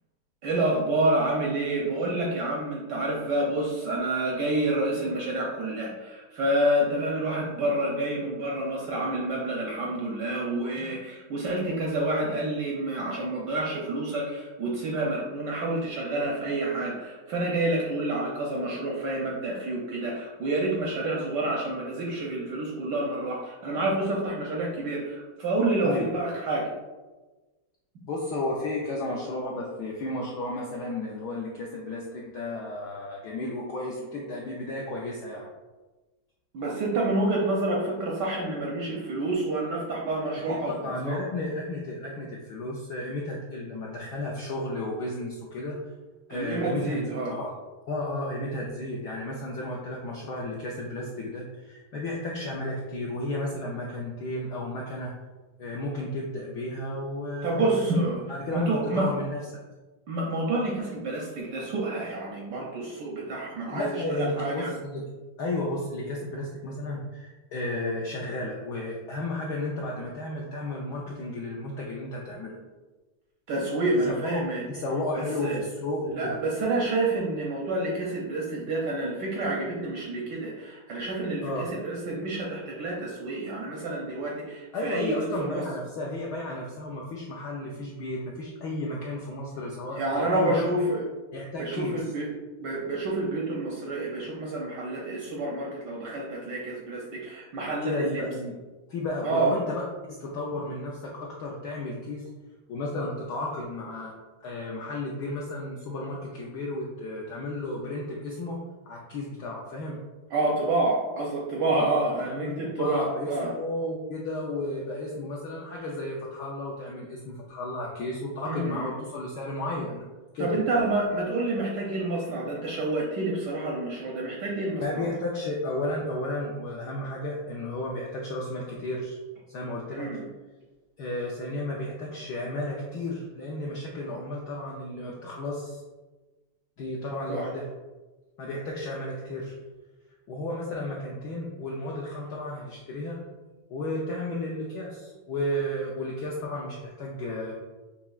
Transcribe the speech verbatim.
ايه الاخبار؟ عامل ايه؟ بقول لك يا عم، انت عارف بقى، بص انا جاي رئيس المشاريع كلها. فانت فاهم، الواحد بره جاي من بره مصر عامل مبلغ الحمد لله و... وسالت كذا واحد قال لي م- عشان ما تضيعش فلوسك وتسيبها مركونه، حاول تشغلها في اي حاجه. فانا جاي لك تقول لي على كذا مشروع فاهم ابدا فيه وكده، ويا ريت مشاريع صغيره عشان ما جذبش الفلوس كلها مره واحده. انا معايا فلوس افتح مشاريع كبيره، فقول لي لو في طيب، دماغك حاجه. بص هو في كذا مشروع، بس في مشروع مثلا اللي هو الاكياس البلاستيك ده جميل وكويس وتبدأ بيه بداية كويسة يعني. بس انت من وجهة نظرك فكرة صح ان مرميش الفلوس وان نفتح بقى مشروع اكيد افضل، طبعا، صح؟ ركنه ركنه ركنه الفلوس قيمتها تقل لما تدخلها في شغل وبزنس وكده. آه، القيمة قيمتها تزيد، تزيد اه. طبعا. اه اه قيمتها تزيد، يعني مثلا زي ما قلت لك مشروع الاكياس البلاستيك ده ما بيحتاجش عمالة كتير، وهي مثلا مكانتين او مكنة. آه، ممكن تبدأ بيها طب بص، وبعد كده ممكن موضوع تطور م- من نفسك. م- موضوع الاكياس البلاستيك ده سوقها، يعني برضو السوق بتاعها، ما انا عايز لا اشتغل اللي حاجة. بص اللي ايوه بص اللي كاس البلاستيك مثلا آه شغاله، واهم حاجه ان انت بعد ما تعمل تعمل ماركتنج للمنتج اللي انت هتعمله. تسويق، ما انا تسوقه فاهم. تسوقه بس حلو في السوق لا، وكده. بس انا شايف ان موضوع الاكياس البلاستيك ديت، انا الفكره عجبتني مش لكده. انا شايف ان الاكياس اه البلاستيك مش هتحتاج لها تسويق، يعني مثلا دلوقتي في ايوه، اي هي بيت في اصلا بايعه مصر. نفسها، هي بايعه نفسها، ومفيش محل، مفيش بيت، مفيش اي مكان في مصر سواء يعني انا اي بلد بشوف يحتاج بشوف كيس. البي... ب- بشوف البيوت المصرية، بشوف مثلا محلات السوبر ماركت، لو دخلت هتلاقي اكياس بلاستيك. محلات هتلاقي اللبس. اكيد في بقى، ولو اه. انت بقى عايز تطور من نفسك اكتر تعمل كيس، ومثلا تتعاقد مع آه، محل كبير مثلا سوبر ماركت كبير وتعمل له برنت باسمه على الكيس بتاعه، فاهم؟ اه، طباعة، قصدك طباعة، اه اه اه، تعمل له نكتب طباعة طباعة، باسمه اه. كده، ويبقى اسمه مثلا حاجة زي فتح الله، وتعمل اسم فتح الله على الكيس وتتعاقد معاه امم وتوصل لسعر معين طب كده. انت ما, ما تقول لي محتاج ايه المصنع ده؟ انت شوقتني بصراحة للمشروع ده، محتاج ايه ما المصنع ده؟ بيحتاجش، اولا اولا واهم حاجة ان هو بيحتاجش راس مال كتير زي ما قلت لك. امم آه، ثانيا ما بيحتاجش عمالة كتير، لأن مشاكل العمال طبعا اللي ما بتخلص دي طبعا صح. لوحدها. ما بيحتاجش عمالة كتير، وهو مثلا مكانتين، والمواد الخام طبعا هتشتريها وتعمل الأكياس و... والأكياس طبعا مش هتحتاج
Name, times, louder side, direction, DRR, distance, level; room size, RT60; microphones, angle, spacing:
voice 1, 0.4-26.7 36.5-40.7 41.0-41.2 46.3-47.3 57.4-58.2 58.5-59.1 60.1-64.7 73.5-74.6 75.2-75.6 76.1-85.6 89.9-91.0 91.6-92.3 92.6-98.2 99.2-99.5 110.3-113.5 118.4-118.9 120.4-125.1 129.9-130.2 137.3-137.5, right 2 dB, 75° right, -3 dB, 1.0 m, -28 dB
voice 2, 28.0-35.5 40.5-45.8 46.3-47.5 47.9-55.1 55.6-57.9 58.3-59.4 63.7-65.0 65.4-72.6 74.2-76.4 81.4-81.7 84.7-90.8 91.3-91.9 97.8-98.5 98.9-102.2 102.7-104.1 104.4-108.6 108.9-110.0 111.7-120.1 120.3-120.5 124.8-129.2 129.5-130.1 131.0-135.8 136.8-137.7 138.4-139.5 140.3-143.2 143.7-147.5, left 1 dB, 80° left, -3 dB, 0.9 m, -33 dB
5.6 x 2.9 x 2.3 m, 1.2 s
omnidirectional pair, 2.4 m